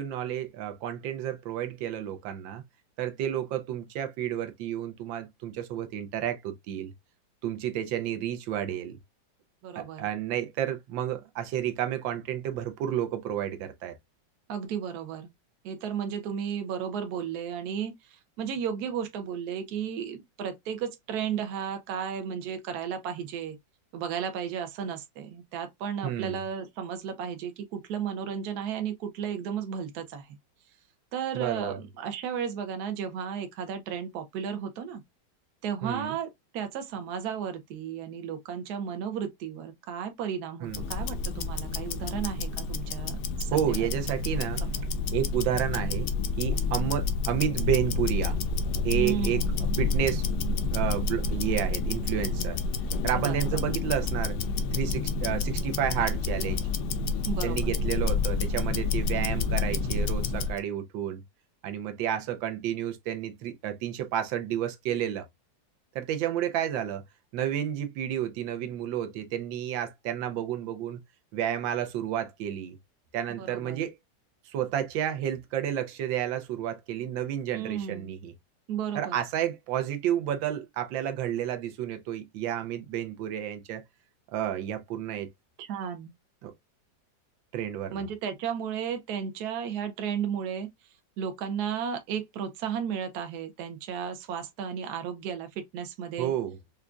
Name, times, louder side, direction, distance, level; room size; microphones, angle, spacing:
voice 1, 0.0-2.6 3.0-6.9 7.4-9.0 9.7-14.0 26.0-26.4 31.3-31.8 35.8-36.2 40.6-40.8 43.5-44.6 45.1-46.1 46.4-48.4 48.8-50.2 50.7-52.6 53.0-54.4 54.7-56.7 57.4-61.2 61.6-65.2 65.9-67.0 67.3-71.0 71.3-72.8 73.1-73.9 74.5-78.3 78.9-83.8 84.3-85.3 86.4-86.5 87.5-88.0 96.2-96.6, right 10 dB, 85° right, 1.4 m, -31 dB
voice 2, 9.6-10.1 14.5-15.3 15.6-23.6 23.9-30.4 31.1-35.0 35.6-43.9 44.6-44.7 48.9-49.6 53.1-53.6 57.3-57.7 73.4-73.8 77.5-78.1 78.7-79.2 85.6-86.1 87.9-90.7 91.2-96.3, right 8 dB, 65° right, 1.2 m, -34 dB
Tick-tock, 40.7-60.6, left 3 dB, 75° left, 1.0 m, -29 dB
5.0 x 2.2 x 2.3 m
omnidirectional pair, 2.0 m